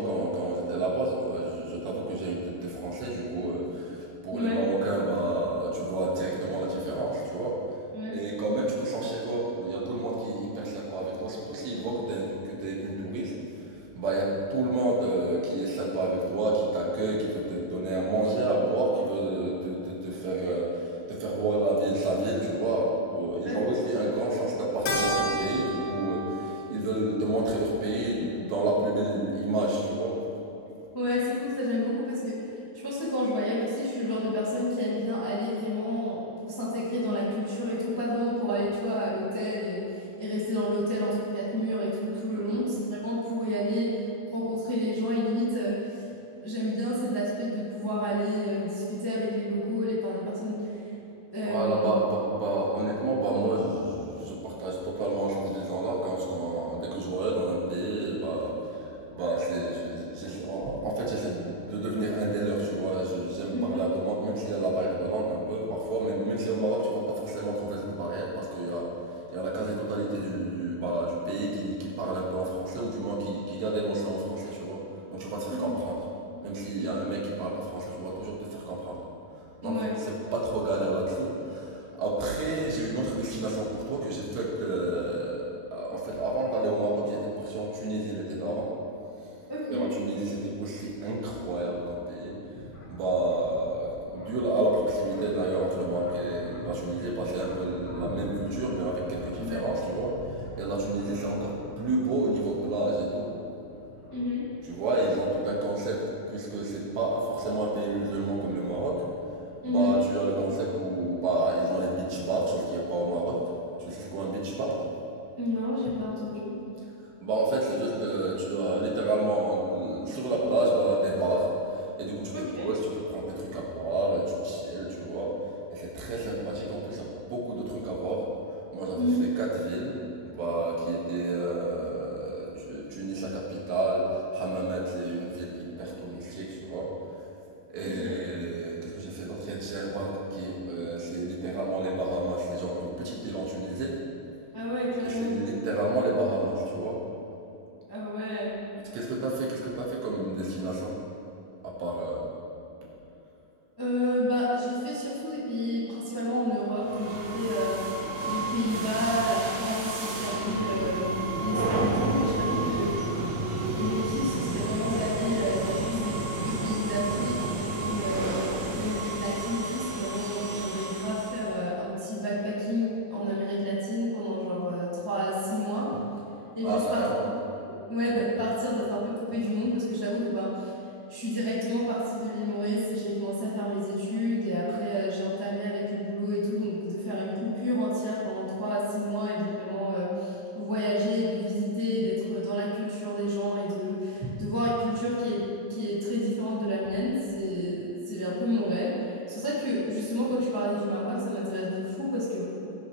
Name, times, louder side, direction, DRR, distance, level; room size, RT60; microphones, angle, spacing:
voice 1, 0.0-7.6 8.1-30.2 42.4-42.6 51.4-74.8 75.1-76.0 76.4-79.0 79.6-85.4 85.7-88.7 89.2-89.3 89.7-92.6 92.9-103.3 104.6-109.0 109.3-113.4 113.8-114.8 117.0-128.3 128.7-130.0 130.3-136.9 137.7-144.0 145.0-147.0 148.9-151.0 151.6-152.2 176.6-177.3 194.2-194.4, right 2 dB, 90° right, -4 dB, 4.0 m, -30 dB
Keyboard (musical), 24.9-29.4, equal, 85° left, 1.4 m, -33 dB
voice 2, 30.9-32.3 32.7-43.9 44.3-46.0 46.4-50.8 51.3-51.8 63.5-63.8 75.5-75.7 76.8-76.9 79.6-79.9 89.5-89.9 99.4-99.7 104.1-104.4 109.6-109.9 115.4-116.5 122.3-122.7 128.9-129.2 137.8-138.2 144.5-145.3 147.9-148.5 153.8-163.4 163.7-176.0 176.5-177.0 177.7-180.7 181.1-195.4 195.7-202.4, left 1 dB, 10° left, -8 dB, 1.3 m, -30 dB
sound 1, 92.2-110.0, left 1 dB, 35° left, 1.7 m, -46 dB
sound 2, 156.8-171.6, right 3 dB, 70° right, 1.8 m, -31 dB
17.0 x 10.0 x 3.3 m, 2.9 s
omnidirectional pair, 4.8 m